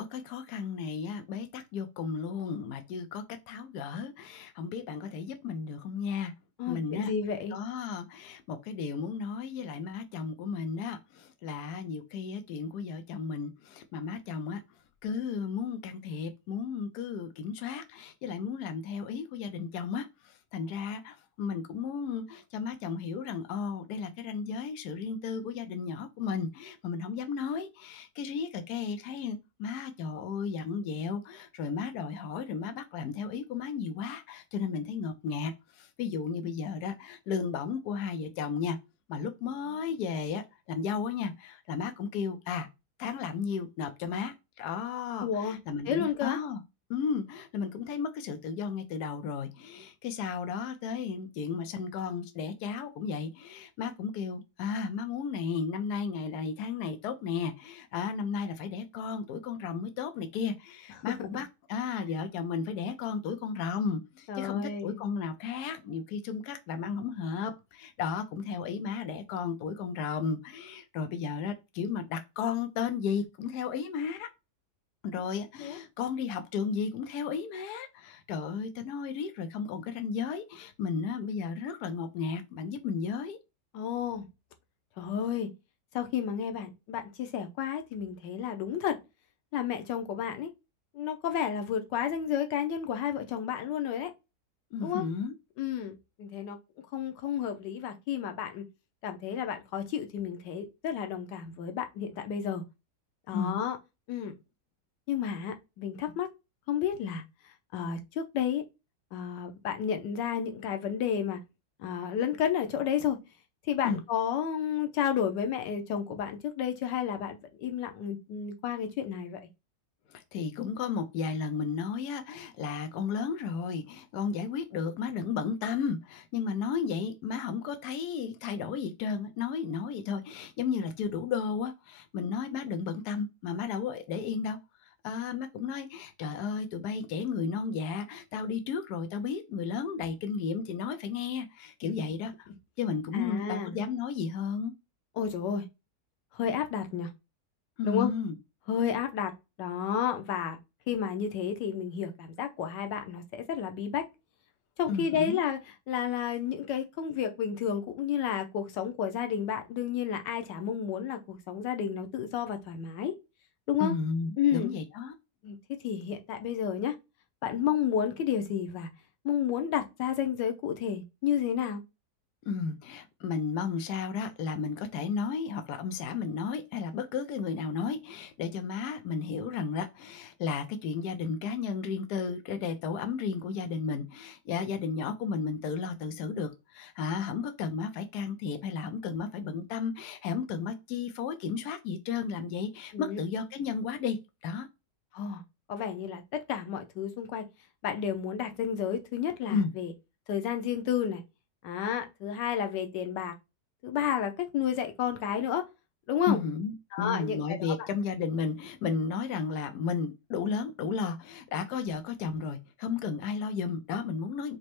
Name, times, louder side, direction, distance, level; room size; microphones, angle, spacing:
voice 1, 0.0-6.3 6.7-7.1 7.5-14.6 15.0-38.8 39.1-42.7 43.0-46.6 46.9-74.3 75.0-83.4 94.7-95.3 103.3-103.7 113.8-114.0 120.1-134.6 135.0-142.5 142.8-144.7 147.8-148.4 154.9-155.4 163.8-165.1 172.5-194.2 194.4-194.7 199.5-199.7 206.3-214.6, left 6 dB, 70° left, 1.1 m, -34 dB
voice 2, 6.6-7.6 45.2-45.6 45.9-46.4 61.1-61.3 64.3-65.0 75.6-75.8 83.7-84.3 85.0-85.5 85.9-89.0 89.5-90.5 90.9-94.1 94.8-95.0 95.6-95.9 96.2-96.6 96.9-98.6 99.0-102.6 103.3-103.8 104.1-104.3 105.1-106.3 106.7-107.2 107.7-108.6 109.1-111.4 111.8-113.2 113.7-119.4 143.1-143.8 145.2-145.6 146.3-147.1 147.8-148.1 148.7-149.3 149.6-150.6 150.9-154.0 154.8-155.6 155.9-163.1 163.7-163.9 164.4-164.7 165.4-165.6 165.8-166.9 167.4-168.9 169.2-171.8 192.9-193.2 195.1-195.4 195.7-197.4 197.8-199.9 200.3-201.2 201.6-203.3 203.8-205.6 206.1-206.4 206.9-207.4, left 8 dB, 90° left, 1.3 m, -31 dB
5.2 x 2.1 x 2.9 m
omnidirectional pair, 1.8 m